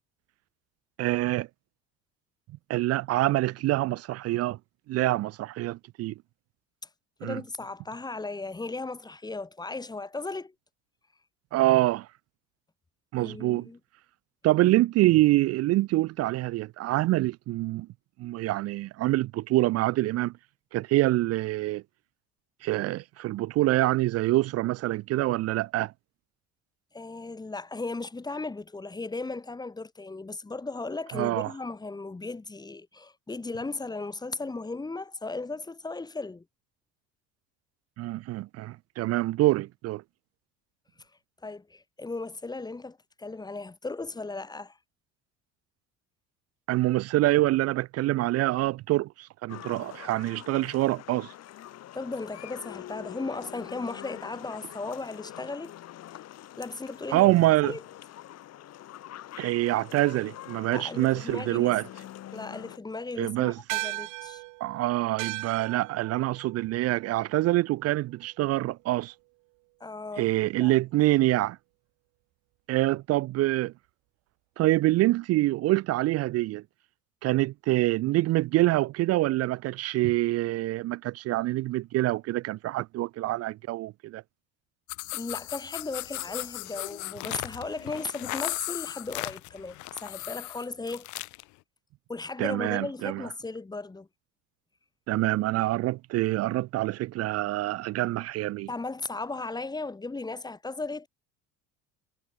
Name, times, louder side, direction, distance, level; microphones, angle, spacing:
voice 1, 1.0-1.5 2.7-4.6 4.9-6.1 7.2-7.4 11.5-12.1 13.1-13.7 14.4-17.9 18.2-20.3 20.7-21.8 22.6-25.9 31.1-31.5 38.0-40.0 46.7-51.3 57.1-57.7 59.4-61.8 63.2-63.6 64.6-69.1 70.2-71.6 72.7-73.7 74.6-76.6 77.2-84.2 92.4-93.2 95.1-98.7, right 17 dB, 55° right, 0.6 m, -25 dB
voice 2, 7.2-10.5 13.2-13.8 26.9-36.4 41.4-44.8 51.9-55.7 56.6-57.4 57.6-57.8 60.6-61.8 62.3-64.4 69.8-70.3 70.6-70.8 85.1-91.1 92.1-94.1 98.7-101.1, left 3 dB, 15° left, 1.9 m, -36 dB
sound 1, 49.5-62.8, left 13 dB, 60° left, 6.8 m, -45 dB
sound 2, 63.7-68.4, right 27 dB, 80° right, 1.1 m, -38 dB
sound 3, 84.9-91.4, left 22 dB, 75° left, 2.0 m, -37 dB
cardioid pair, 110°, 30 cm